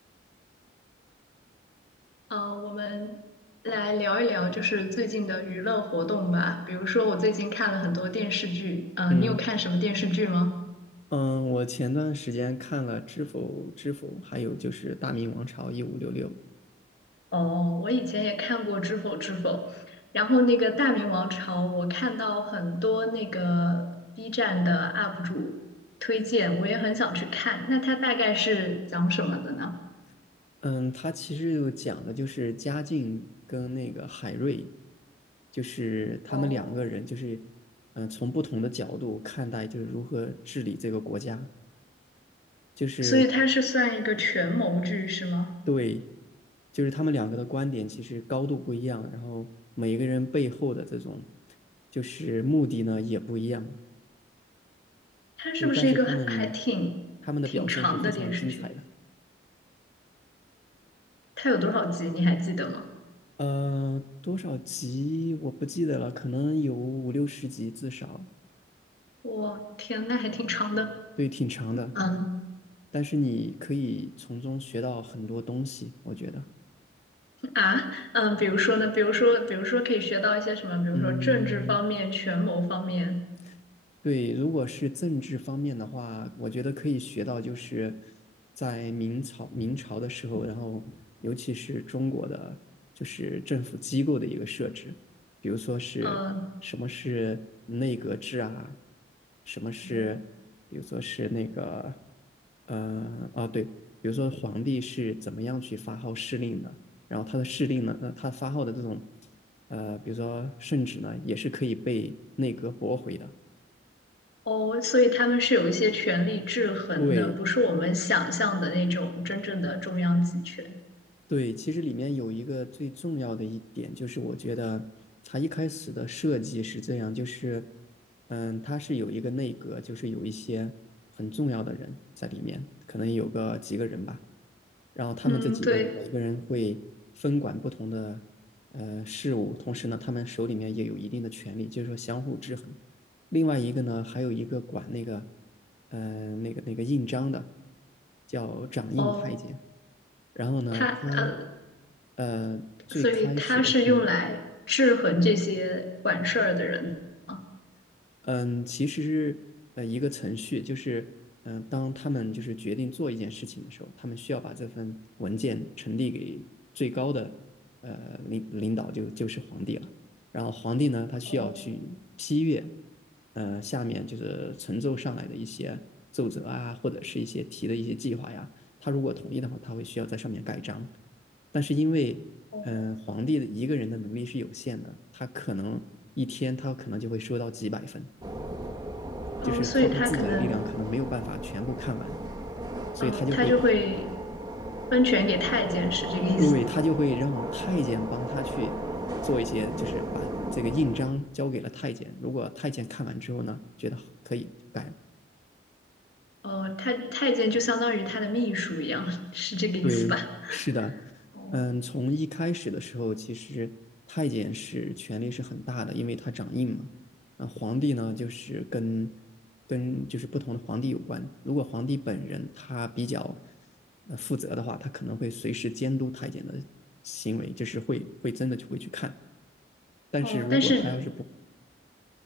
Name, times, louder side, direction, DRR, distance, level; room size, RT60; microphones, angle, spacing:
voice 1, 2.3-3.2 3.6-10.5 17.3-23.9 24.2-25.6 26.0-29.7 36.3-36.6 43.0-45.5 55.4-56.9 57.4-58.6 61.4-62.9 69.2-71.0 72.0-72.2 77.4-83.2 96.0-96.4 99.8-100.1 114.5-120.7 135.2-135.9 149.0-149.3 150.7-151.5 152.9-154.4 154.7-156.9 157.3-157.4 171.3-171.5 182.5-182.7 189.4-190.5 193.0-194.1 194.9-196.6 206.4-210.7 211.4-211.6 230.2-230.9, left 2 dB, 70° left, 4 dB, 2.9 m, -26 dB
voice 2, 9.1-9.4 11.1-16.4 30.6-34.7 35.5-37.4 38.0-41.5 42.8-43.3 45.7-46.0 46.7-49.5 49.8-51.3 51.9-53.8 55.6-56.6 57.2-58.8 63.4-68.3 71.2-71.9 72.9-76.5 80.9-81.8 84.0-88.0 88.6-92.6 93.0-95.0 95.4-96.2 96.6-97.4 97.7-98.8 99.5-100.2 100.7-102.0 102.7-103.7 104.0-106.8 107.1-109.0 109.7-113.3 117.0-117.4 121.3-124.9 125.2-127.7 128.3-130.7 131.2-134.2 135.0-136.8 137.2-138.2 138.7-142.8 143.3-145.2 145.9-147.5 148.3-149.6 150.3-151.3 152.2-154.0 158.2-159.4 159.8-161.1 161.4-166.5 166.8-167.3 167.8-169.9 170.3-172.7 173.4-175.8 176.1-178.5 178.8-180.9 181.5-182.2 182.6-185.8 186.2-188.1 189.4-192.2 192.9-193.7 196.4-198.7 199.2-204.9 209.8-210.2 210.5-211.0 211.5-213.7 214.1-216.9 217.4-219.1 219.7-223.4 224.1-226.7 227.0-229.1 230.1-231.2, left 2 dB, 40° left, 13 dB, 1.0 m, -31 dB
sound 1, 188.2-201.1, right 1 dB, 25° right, 2.3 m, -34 dB
25.5 x 17.0 x 8.0 m, 1.0 s
head